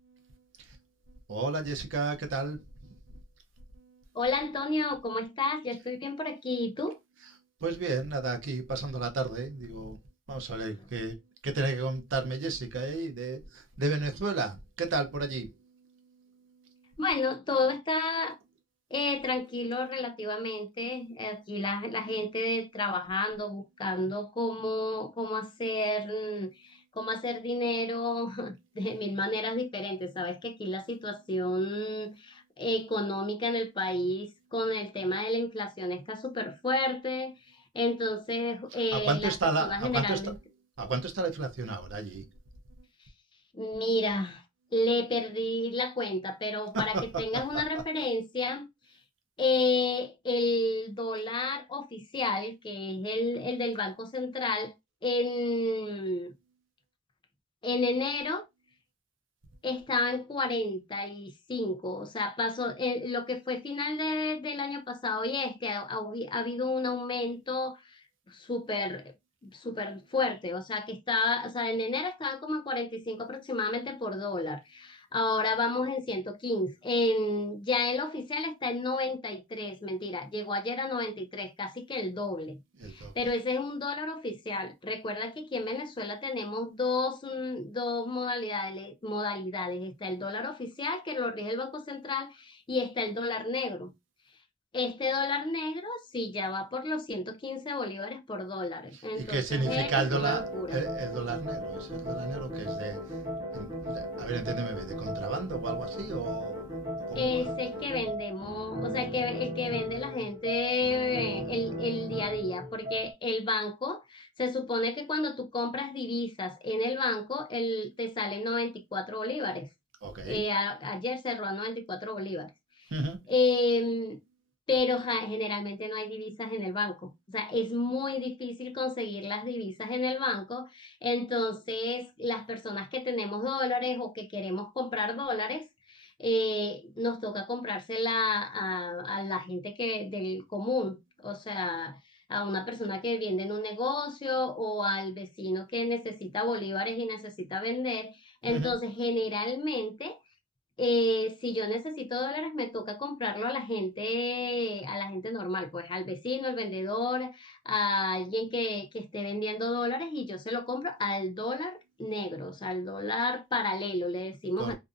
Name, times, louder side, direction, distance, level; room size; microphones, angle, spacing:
voice 1, 1.3-2.6 7.2-7.3 7.6-10.0 10.3-11.1 11.4-15.5 38.7-40.4 40.8-42.2 46.7-47.8 82.8-83.1 98.9-103.0 103.5-103.7 103.9-106.6 107.1-107.5 120.0-120.4 122.9-123.2 148.5-148.7 164.6-164.8, right 3 dB, 80° right, 0.6 m, -32 dB
voice 2, 4.1-7.0 17.0-18.4 18.9-37.3 37.7-39.3 39.6-40.3 43.5-44.4 44.7-48.7 49.4-54.7 55.0-56.3 57.6-58.4 59.6-67.8 68.3-69.1 69.5-82.6 82.9-93.9 94.7-100.8 107.2-119.7 120.2-122.5 123.3-124.2 124.7-142.0 142.3-150.2 150.8-164.8, left 2 dB, 25° left, 0.4 m, -31 dB
sound 1, 99.6-113.1, equal, 25° right, 0.9 m, -37 dB
2.5 x 2.4 x 2.4 m
head